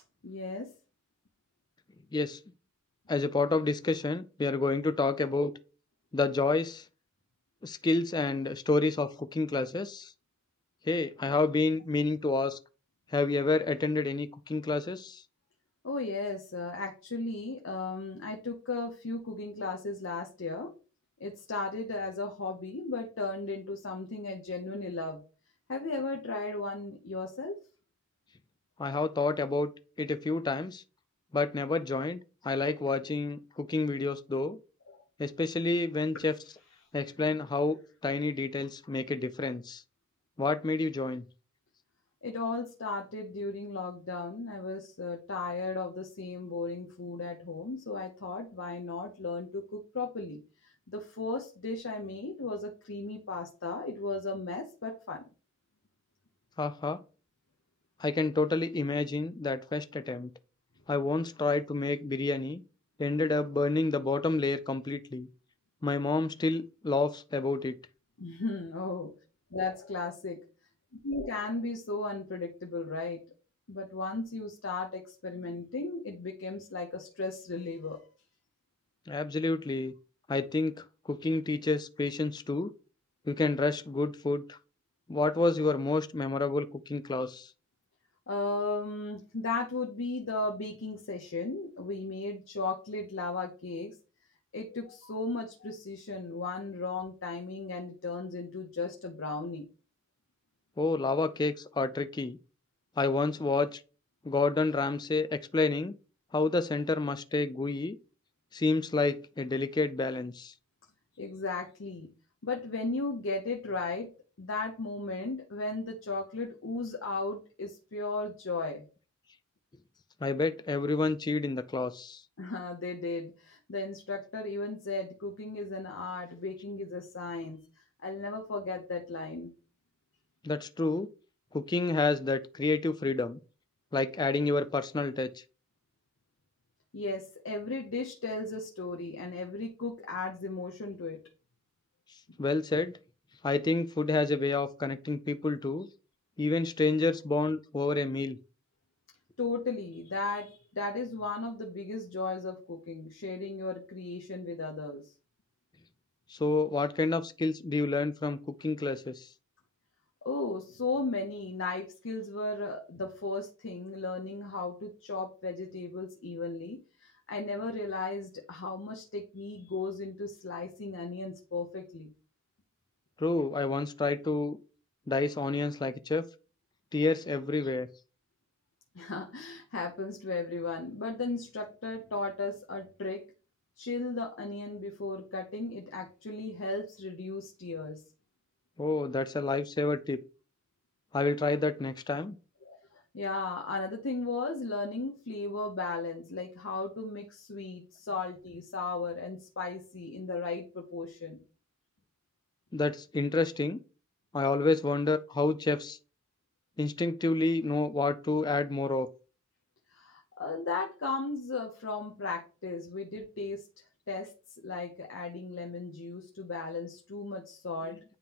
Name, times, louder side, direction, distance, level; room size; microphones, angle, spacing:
voice 1, 0.2-0.7 15.8-20.7 21.2-25.2 25.7-27.6 34.9-35.0 42.2-55.2 68.2-69.1 69.5-70.4 71.0-73.2 73.7-78.0 88.3-93.9 94.5-99.7 111.2-112.1 112.4-114.1 114.4-118.8 122.4-127.6 128.0-129.5 136.9-141.2 149.4-155.1 160.2-172.1 178.9-183.2 183.8-188.0 192.6-201.4 209.9-213.7 214.1-214.3 214.6-218.0, left 3 dB, 85° left, 0.8 m, -36 dB
voice 2, 3.1-5.5 6.1-6.8 7.6-10.1 10.9-12.6 13.1-15.2 28.8-29.7 30.0-30.8 31.3-32.2 32.4-34.6 35.2-36.3 36.9-39.8 40.4-41.2 56.6-57.0 58.0-60.3 60.9-62.6 63.0-65.3 65.8-67.8 79.1-79.9 80.3-82.7 83.3-84.6 85.1-87.5 100.8-102.4 103.0-103.8 104.2-105.9 106.3-108.0 108.5-110.5 120.2-122.2 130.4-131.1 131.5-133.4 133.9-135.3 142.4-142.9 143.4-145.9 146.4-148.4 156.3-159.3 173.2-174.6 175.1-176.3 176.9-177.9 188.8-190.2 191.1-192.4 202.7-203.8 204.3-206.0 206.8-209.1, left 3 dB, 20° left, 0.3 m, -29 dB
9.5 x 3.7 x 2.9 m
head